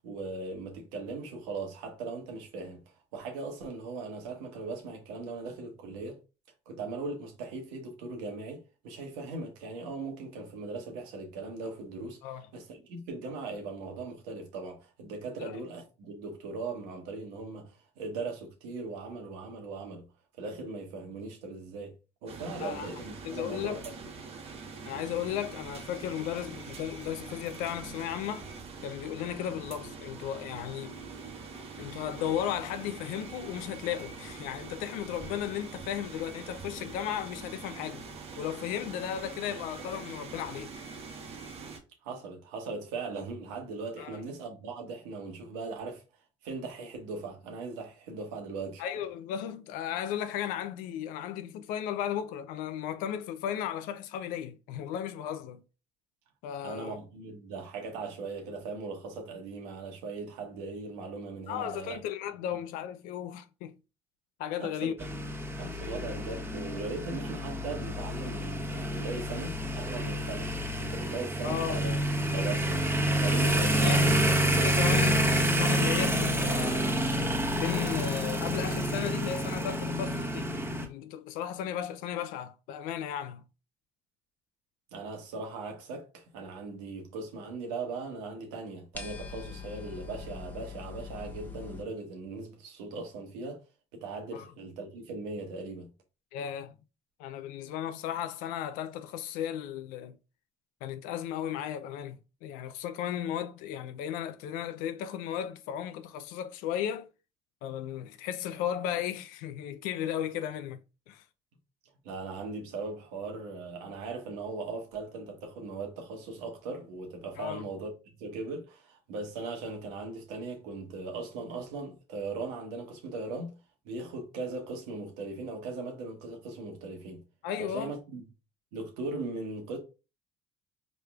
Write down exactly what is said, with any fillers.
وما تتكلمش وخلاص حتى لو انت مش فاهم. وحاجه اصلا اللي هو انا ساعات ما كانوا بسمع الكلام ده وانا داخل الكليه، كنت عمال اقول مستحيل في دكتور جامعي مش هيفهمك. يعني اه ممكن كان في المدرسه بيحصل الكلام ده وفي الدروس، اه بس اكيد في الجامعه هيبقى الموضوع مختلف طبعا. الدكاتره ده دول اخدوا الدكتوراه من عن طريق ان هم درسوا كتير وعملوا وعملوا وعملوا، في الاخر ما يفهمونيش. طب ازاي؟ وفعلا لا، لقيت عايز الموضوع اقول لك بيحصل. انا عايز اقول لك انا فاكر مدرس مدرس الفيزياء بتاعنا في ثانويه عامه كان بيقول لنا كده باللفظ: انتوا يعني انتوا هتدوروا على حد يفهمكم ومش هتلاقوا. يعني انت تحمد ربنا ان انت فاهم دلوقتي، انت تخش الجامعه مش هتفهم حاجه، ولو فهمت ده ده كده يبقى كرم من ربنا عليك. حصلت حصلت فعلا. لحد دلوقتي احنا آه. بنسأل بعض احنا ونشوف بقى، عارف فين دحيح الدفعه؟ انا عايز دحيح الدفعه دلوقتي. ايوه بالظبط، انا عايز اقول لك حاجه: انا عندي انا عندي المفروض فاينل بعد بكره، انا معتمد في الفاينل على شرح اصحابي ليا والله مش بهزر. ف انا معتمد حاجات عشوائيه كده، فاهم، ملخصات قديمه على شويه حد ايه المعلومه من اه هنا. ذاكرت الماده ومش عارف ايه و- حاجات نفس غريبه. الوضع نفس الوضع بالظبط. ويا ريت ان احنا حتى بنتعلم يعني باقي سنه اغلب من السنه، لكن باقي السنه اه خلاص خلاص ماليش لازمه. انا كمان واحد زيك بين آه، قبل اخر سنه دي اللي هي سنه ثالثه تخصص دي، بت- بصراحه سنه بشعه، سنه بشعه بامانه يعني. انا الصراحه عكسك، انا عندي قسم عندي لا بقى، انا عندي تانية تانية تخصص، هي اللي بشعه بشعه بشعه جدا لدرجه ان نسبه الصوت اصلا فيها بتعدي ال ثلاثين في المية تقريبا. ياه. انا بالنسبه لي بصراحه السنه ثالثه تخصص هي اللي كانت ازمه قوي معايا بامانه، يعني خصوصا كمان المواد، يعني بقينا ابتدينا ابتديت تاخد مواد في عمق تخصصك شويه، فتحس الحوار بقى ايه كبر قوي كده منك. لا انا عندي بسبب حوار، انا عارف ان هو اه في تالتة انت بتاخد مواد تخصص اكتر وتبقى فعلا اه الموضوع كبر. بس انا عشان كان عندي في تانية كنت اصلا اصلا طيران، عندنا قسم طيران بياخد كذا قسم مختلفين او كذا مادة من كذا قسم مختلفين. فتلاقي ايوه. مثلا دكتور من قسم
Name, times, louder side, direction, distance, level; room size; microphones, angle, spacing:
voice 1, 0.0-2.8 3.1-6.2 6.7-12.2 12.5-20.0 20.4-21.9 22.2-23.8 42.0-46.0 46.4-48.8 56.6-62.0 64.6-64.9 65.6-70.5 70.8-72.0 72.3-72.8 73.2-73.8 84.9-93.6 93.9-95.9 112.0-117.9 118.2-123.5 123.8-127.2 127.6-128.2 128.7-129.8, right 3 dB, 80° right, 1.2 m, -39 dB
sound 1, 22.3-41.8, right 4 dB, 45° right, 1.1 m, -44 dB
voice 2, 23.2-23.8 24.9-28.5 28.8-31.0 31.8-38.0 38.4-40.8 44.0-44.2 48.8-55.6 56.4-57.0 61.5-63.7 64.4-64.9 71.4-71.8 73.4-74.1 74.5-76.9 77.6-80.5 80.8-83.4 94.3-94.5 96.3-96.7 97.2-100.2 100.8-107.1 107.6-110.8 111.1-111.2 117.4-117.6 127.4-127.9, left 10 dB, 75° left, 0.5 m, -35 dB
sound 2, 65.0-80.9, equal, 15° right, 1.2 m, -28 dB
sound 3, 88.9-91.8, left 5 dB, 10° left, 0.9 m, -42 dB
4.8 x 3.2 x 2.4 m
hypercardioid pair, 70°, 14 cm